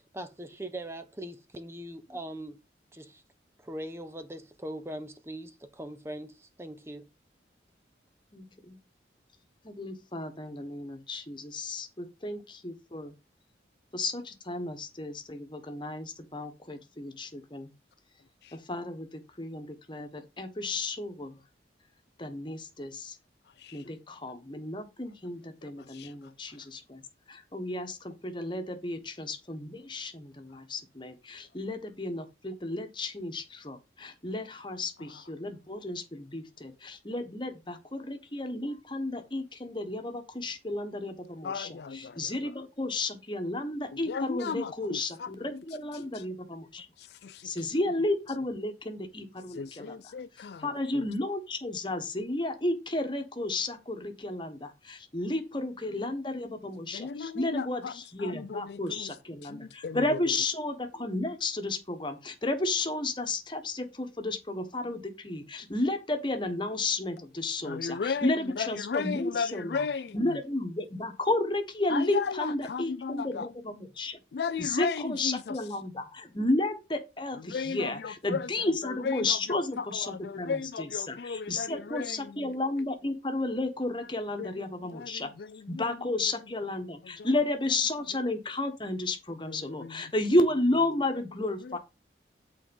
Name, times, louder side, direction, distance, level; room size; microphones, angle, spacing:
voice 1, 0.1-2.6 2.9-3.2 3.7-7.1, right 1 dB, 15° right, 0.6 m, -40 dB
voice 2, 8.3-8.8 9.6-13.1 13.9-17.7 18.5-21.4 22.2-23.2 23.7-27.0 27.3-46.9 47.4-50.0 50.4-69.9 70.1-74.2 74.6-85.3 85.7-91.8, left 2 dB, 25° left, 1.2 m, -32 dB
voice 3, 23.6-23.9 25.6-26.6 35.0-35.2 41.4-42.5 43.9-45.6 45.9-46.2 47.0-47.7 49.5-51.1 56.9-59.2 59.4-60.4 67.6-70.4 71.9-73.5 74.3-75.6 77.4-82.5 84.4-86.1 87.0-87.3 89.5-90.1 91.6-91.8, left 5 dB, 60° left, 0.4 m, -36 dB
8.5 x 4.2 x 5.3 m
head